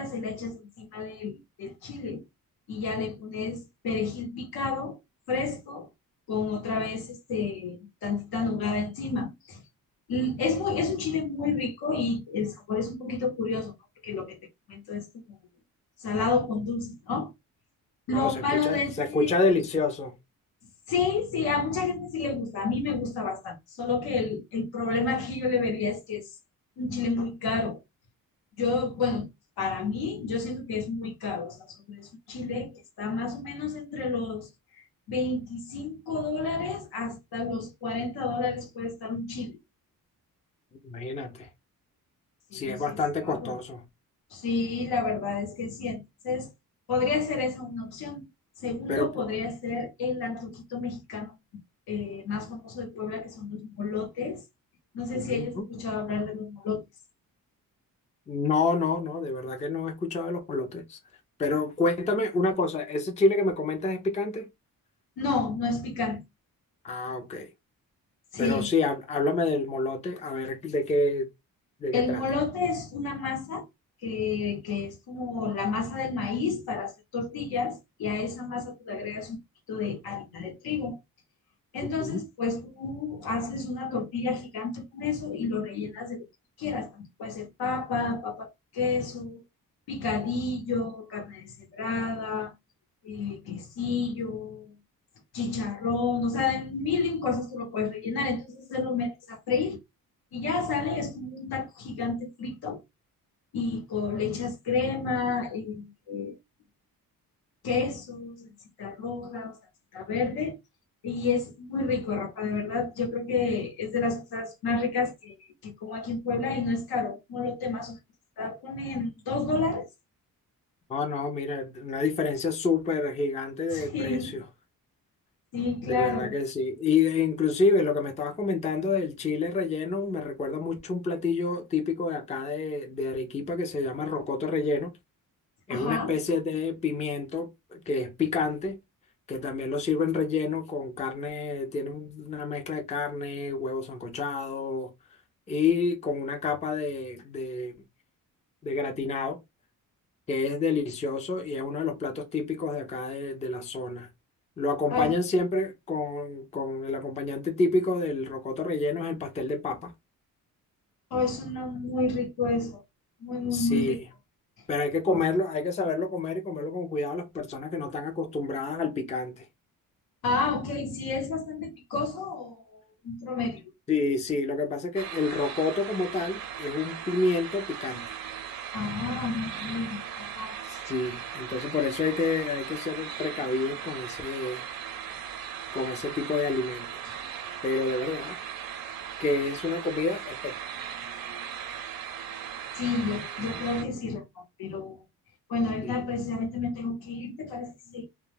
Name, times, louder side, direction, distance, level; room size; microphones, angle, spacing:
voice 1, 0.0-2.2 2.7-5.0 5.3-5.9 6.3-9.6 10.1-13.7 14.0-14.4 14.7-15.2 16.0-17.3 18.1-19.3 20.9-26.3 26.8-27.8 28.6-29.3 29.6-34.5 35.1-39.6 42.5-43.5 44.3-46.5 46.9-48.3 48.6-51.3 51.9-54.4 54.9-56.8 65.2-66.2 68.3-68.7 71.9-73.7 74.0-79.4 79.7-81.0 81.7-86.3 86.6-88.5 88.7-89.4 89.9-92.5 93.0-94.7 95.3-99.8 100.3-102.8 103.5-106.3 107.6-109.6 109.9-110.6 111.0-115.4 115.6-118.0 118.4-119.9 123.7-124.4 125.5-126.4 135.7-136.1 154.9-155.1 161.1-162.8 163.2-164.0 165.1-165.2 170.2-173.6 178.7-180.6 192.8-195.0 195.5-198.1, left 4 dB, 90° left, 0.9 m, -30 dB
voice 2, 18.1-20.1 40.8-41.5 42.5-43.8 48.9-49.1 55.1-55.7 58.3-61.0 61.4-64.5 66.8-67.5 68.4-71.3 71.8-72.2 81.8-82.2 120.9-124.4 125.8-134.9 135.7-138.8 139.3-144.9 145.5-147.7 148.6-149.4 150.3-154.1 154.6-159.9 163.5-164.0 164.7-169.5 173.9-178.2 180.7-184.6 185.7-186.9 187.6-188.4 189.2-190.6 195.8-196.0, left 3 dB, 20° left, 0.4 m, -28 dB
sound 1, 175.0-193.8, right 8 dB, 70° right, 0.6 m, -38 dB
2.2 x 2.1 x 3.1 m
wide cardioid pair, 170°, 36 cm